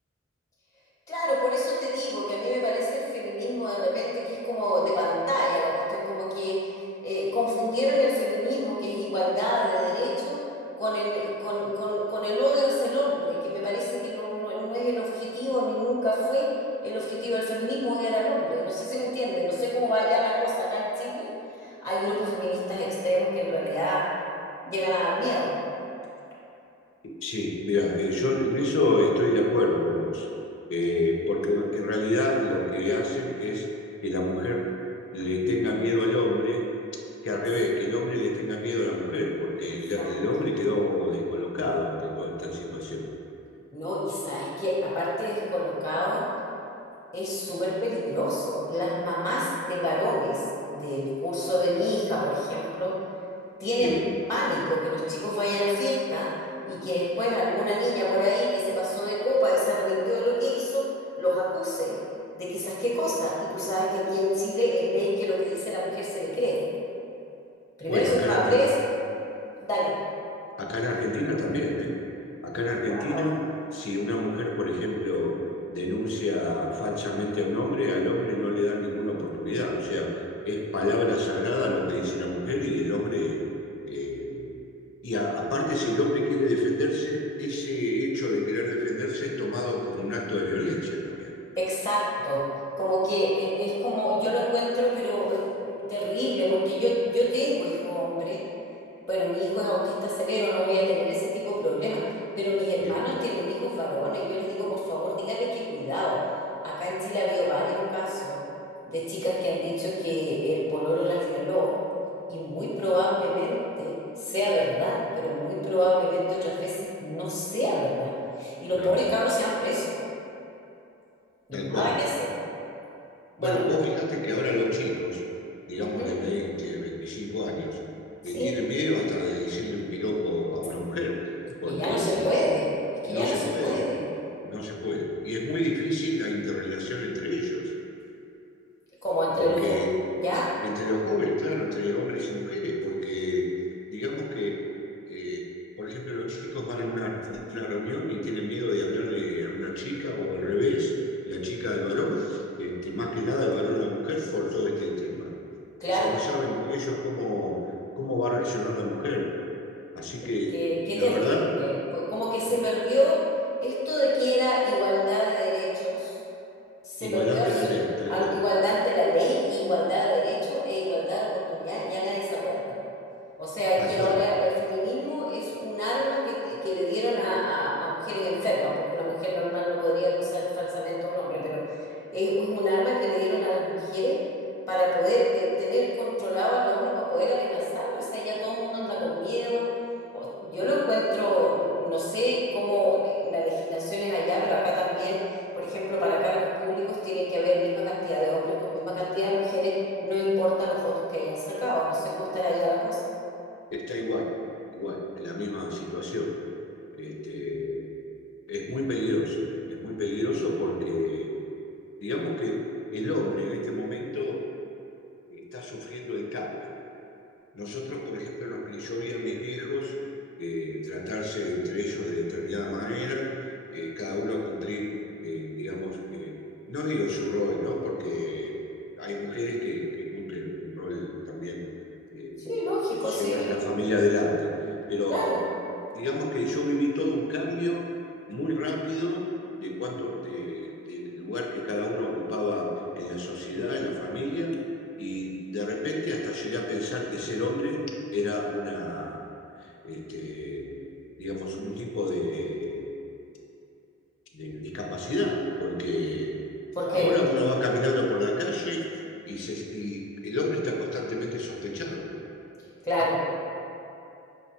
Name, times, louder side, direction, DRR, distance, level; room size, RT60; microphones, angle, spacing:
voice 1, 1.1-6.6 7.0-10.4 10.8-16.5 16.8-21.3 21.8-24.0 24.6-25.5 40.0-40.1 43.7-46.2 47.1-52.9 53.6-54.0 54.3-56.3 56.6-60.8 61.2-61.9 62.3-66.6 67.8-68.7 69.6-69.9 72.9-73.3 91.6-92.4 92.8-98.4 99.1-102.0 102.4-106.2 106.6-108.4 108.9-111.7 112.3-113.9 114.2-118.1 118.4-119.9 121.5-122.3 123.4-123.7 125.8-126.2 128.3-128.5 131.7-132.7 133.0-134.0 139.0-139.6 140.2-140.5 155.8-156.1 160.5-163.2 163.6-166.1 166.9-167.8 168.1-172.6 173.4-184.2 184.7-189.7 190.1-195.2 195.6-199.7 200.0-203.0 232.4-233.5 235.1-235.4 256.8-257.1 262.8-263.2, equal, 15° left, -6 dB, 0.6 m, -27 dB
voice 2, 27.2-30.3 30.7-33.7 34.0-34.7 35.1-36.6 37.2-43.1 53.8-54.0 67.9-68.6 70.6-72.0 72.4-73.4 73.7-75.4 75.7-80.1 80.4-83.4 83.9-84.5 85.0-91.3 102.8-102.9 118.7-118.9 121.5-121.9 123.4-125.2 125.7-127.8 128.2-131.2 131.6-132.4 133.1-133.8 134.4-137.6 139.4-139.9 140.6-143.5 143.9-144.6 145.1-145.4 145.8-150.9 151.3-155.3 155.9-157.6 158.0-159.3 159.9-160.6 160.9-161.5 167.0-168.4 173.8-174.1 203.7-204.3 204.7-206.4 206.9-207.9 208.5-209.4 209.7-211.3 212.0-212.6 212.9-214.4 215.3-216.7 217.5-219.9 220.4-223.3 223.7-224.9 225.2-226.4 226.7-228.6 229.0-231.7 232.1-232.5 232.9-234.5 234.9-235.2 235.9-237.8 238.3-239.2 239.6-242.7 243.0-244.5 245.0-247.8 248.1-249.2 249.8-250.9 251.2-252.9 254.3-256.3 256.7-258.8 259.3-262.1, left 1 dB, 75° left, 0 dB, 0.4 m, -29 dB
5.3 x 2.2 x 2.8 m, 2.7 s
head